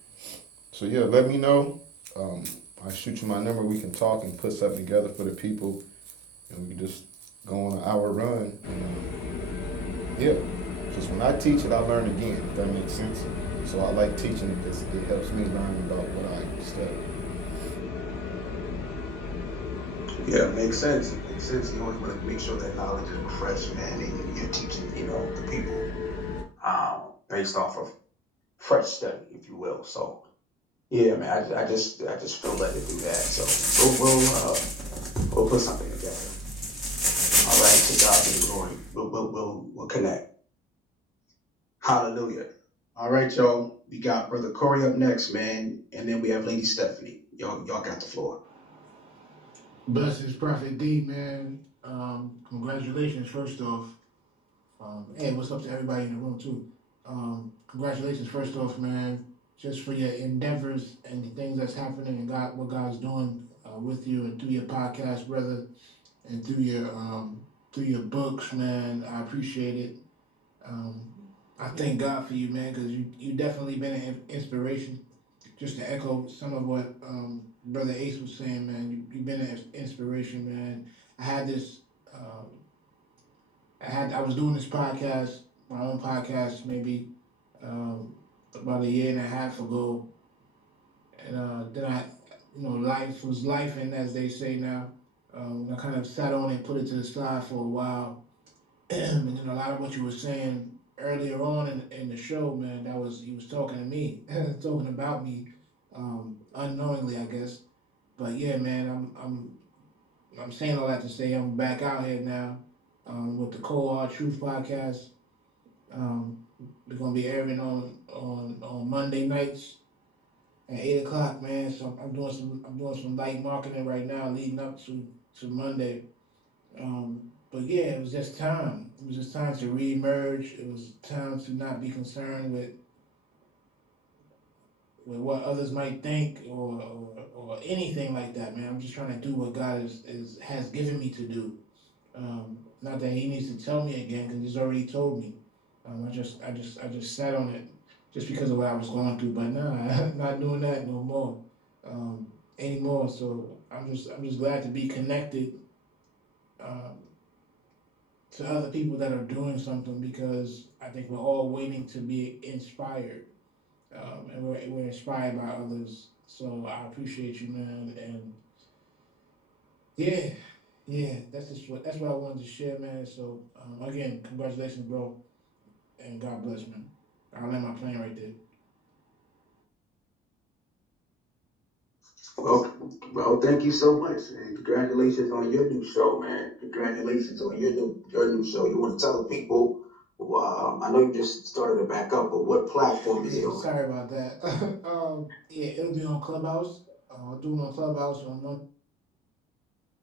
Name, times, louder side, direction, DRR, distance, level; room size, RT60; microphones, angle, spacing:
voice 1, 0.7-1.7 2.2-5.7 6.5-7.0 7.4-9.1 10.2-10.4 10.9-13.2 13.6-17.0 17.5-17.8, right 5 dB, 80° right, 6 dB, 0.6 m, -27 dB
sound 1, 8.6-26.4, left 3 dB, 80° left, 0.6 m, -33 dB
voice 2, 20.2-25.8 26.6-27.9 28.6-30.1 30.9-34.6 35.3-36.3 37.4-40.2 41.8-42.5 43.0-48.4 182.2-189.7 190.2-193.7, left 1 dB, 15° left, -2 dB, 1.3 m, -27 dB
sound 2, 32.4-38.6, equal, ahead, 0.9 m, -24 dB
voice 3, 48.4-51.6 51.8-53.9 54.8-56.6 57.0-59.2 59.6-66.0 66.2-67.4 67.7-69.9 70.6-71.3 71.6-75.0 75.6-81.8 82.1-82.5 83.8-85.4 85.7-87.0 87.6-88.2 88.5-90.0 91.2-92.2 92.5-94.9 95.3-98.1 98.9-100.7 101.0-105.4 105.9-107.6 108.2-109.5 110.3-112.6 113.0-115.1 115.9-119.7 120.7-125.1 125.3-126.0 126.7-127.2 127.5-132.7 135.0-141.9 142.1-145.4 145.8-147.7 148.1-151.3 151.8-155.6 156.6-157.1 158.3-163.2 163.9-168.3 170.0-170.6 170.9-175.1 176.0-176.9 177.3-178.3 192.9-196.8 197.1-198.6, right 3 dB, 50° right, -2 dB, 0.8 m, -31 dB
2.4 x 2.3 x 2.9 m, 0.39 s
cardioid pair, 110°, 17 cm